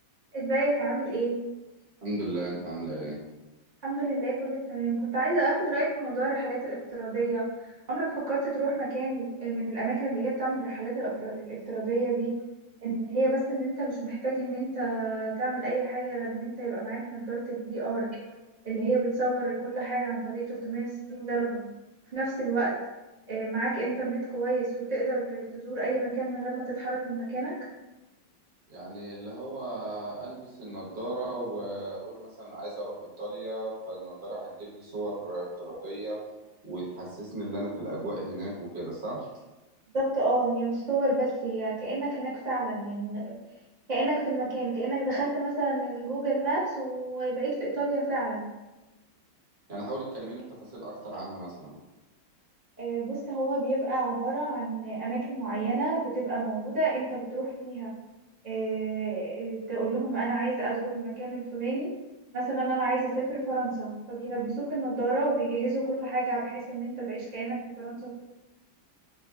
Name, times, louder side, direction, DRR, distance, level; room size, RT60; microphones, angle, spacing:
voice 1, 0.3-1.4 3.8-7.5 7.9-12.3 12.8-18.1 18.6-21.6 22.1-22.7 23.3-27.5 39.9-43.3 43.9-48.5 52.8-57.9 58.4-61.9 62.3-68.1, right 2 dB, 70° right, -7 dB, 0.4 m, -30 dB
voice 2, 2.0-3.2 28.7-36.2 36.6-39.3 49.7-51.8, right 1 dB, 35° right, -6 dB, 0.9 m, -36 dB
3.8 x 2.1 x 3.6 m, 1.1 s
omnidirectional pair, 2.1 m